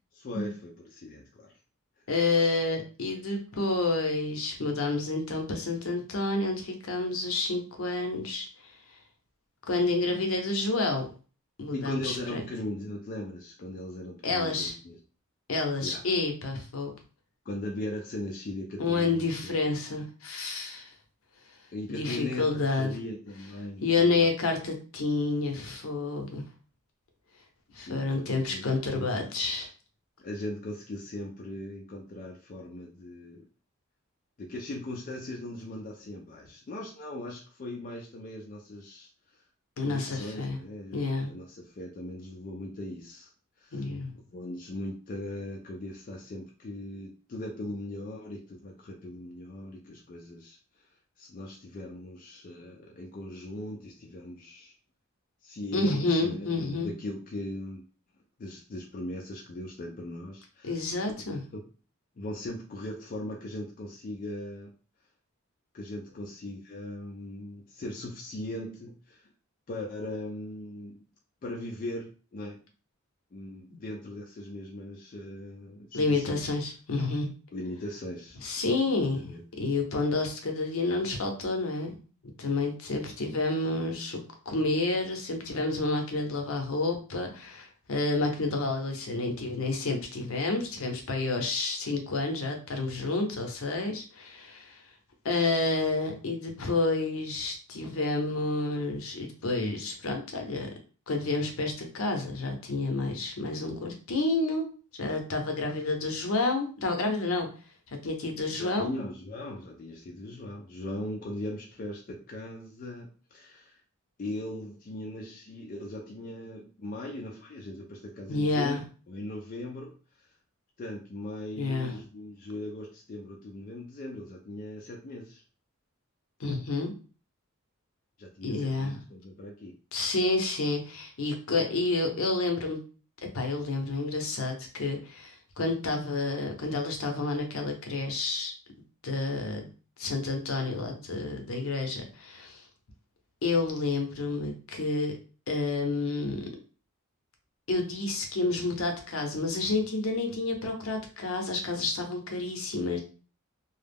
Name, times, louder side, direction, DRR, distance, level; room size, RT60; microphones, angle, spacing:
voice 1, 0.1-1.6 11.7-15.0 15.8-16.0 17.5-19.8 21.7-24.3 27.8-29.1 29.6-29.7 30.2-33.4 34.4-39.1 39.8-43.3 43.6-43.9 44.3-50.6 51.2-54.7 55.4-57.8 58.4-60.8 61.5-61.6 62.2-64.7 65.7-69.3 69.7-71.0 71.4-72.6 73.3-76.4 77.5-78.4 78.9-79.4 108.6-113.8 114.2-118.8 119.1-120.3 120.8-125.4 128.2-129.8, left 1 dB, 40° left, -1 dB, 0.4 m, -39 dB
voice 2, 2.1-8.5 9.7-11.1 11.6-12.4 14.2-14.7 15.5-16.9 18.8-20.9 21.9-22.9 23.8-26.4 27.7-29.7 39.8-40.6 40.9-41.3 43.7-44.1 55.7-56.9 60.6-61.4 73.7-73.8 75.9-77.3 78.4-79.2 79.6-81.9 82.4-84.2 84.5-94.8 95.2-100.7 101.1-104.7 105.0-107.5 108.0-108.9 118.3-118.8 121.6-121.9 126.4-126.9 128.4-129.0 129.9-132.8 133.3-138.5 139.0-139.7 140.0-142.6 143.4-145.1 145.5-146.5 147.7-153.0, left 3 dB, 75° left, 3 dB, 0.6 m, -29 dB
2.3 x 2.0 x 3.3 m, 0.37 s
head